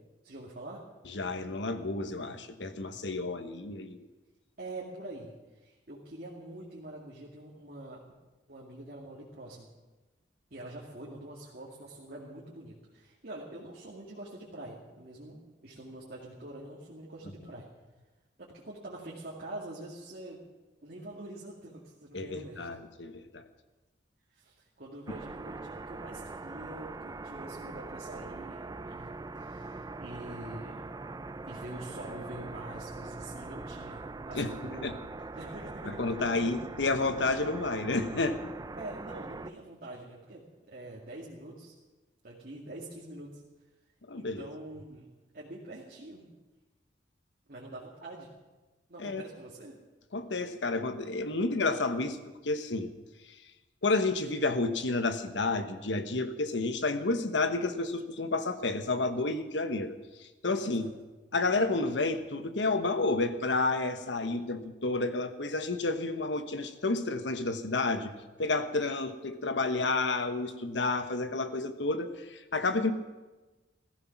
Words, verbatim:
Você já ouviu falar? Já é no Alagoas, eu acho, é perto de Maceió ali, aí. É, por aí. Eu queria muito ir em Maragogi, eu tenho uma, uma amiga dela mora ali próximo. E ela já foi, mandou umas fotos, nosso lugar é muito bonito. E olha, eu não sou muito de gostar de praia, mesmo estando numa cidade litorânea, eu não sou muito de gostar de praia. Não é porque quando tu tá na frente da sua casa, às vezes você nem valoriza tanto, sendo É bem honesto. verdade, é verdade. Quando eu vejo é curtir o que eu mais queria, que eu tivesse um lugar pra sair e, e ver o sol, ver o mar, as coisas assim, não tinha. Aí, Mas quando tá aí, tem a vontade, não vai, né? é, não, não tem a vontade, né? Porque é dez minutos daqui, dez quinze minutos. Ah, beleza. Então, é bem pertinho, mas não dá vontade. Não acontece É, com você? acontece, cara. É muito engraçado isso, porque assim, quando a gente vive a rotina da cidade, o dia a dia, porque assim, a gente está em duas cidades em que as pessoas costumam passar férias, Salvador e Rio de Janeiro. Então, assim, a galera quando vem, tudo que é oba-oba, é praia, sair o tempo todo, aquela coisa, a gente já vive uma rotina acho que tão estressante da cidade, pegar trânsito, ter que trabalhar, ou estudar, fazer aquela coisa toda, acaba que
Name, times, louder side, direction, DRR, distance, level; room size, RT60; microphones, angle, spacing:
voice 1, 0.2-0.8 4.6-8.0 8.5-9.7 10.5-17.7 18.4-20.4 20.8-22.7 24.3-29.1 29.4-30.9 31.5-35.0 35.4-36.6 38.7-41.7 42.2-43.4 44.1-45.1 45.3-46.3 47.5-48.3 48.9-49.8 60.6-60.9, right 1 dB, 55° right, -4 dB, 2.3 m, -45 dB
voice 2, 1.1-4.1 22.1-23.4 34.3-34.5 34.8-35.0 36.0-38.4 44.1-44.5 49.0-49.2 50.1-52.2 52.4-52.9 53.8-60.9 61.3-68.1 68.4-72.9, left 3 dB, 80° left, 9 dB, 1.2 m, -30 dB
sound 1, 25.1-39.5, right 3 dB, 20° right, 0.4 m, -42 dB
16.0 x 14.5 x 6.0 m, 1.2 s
head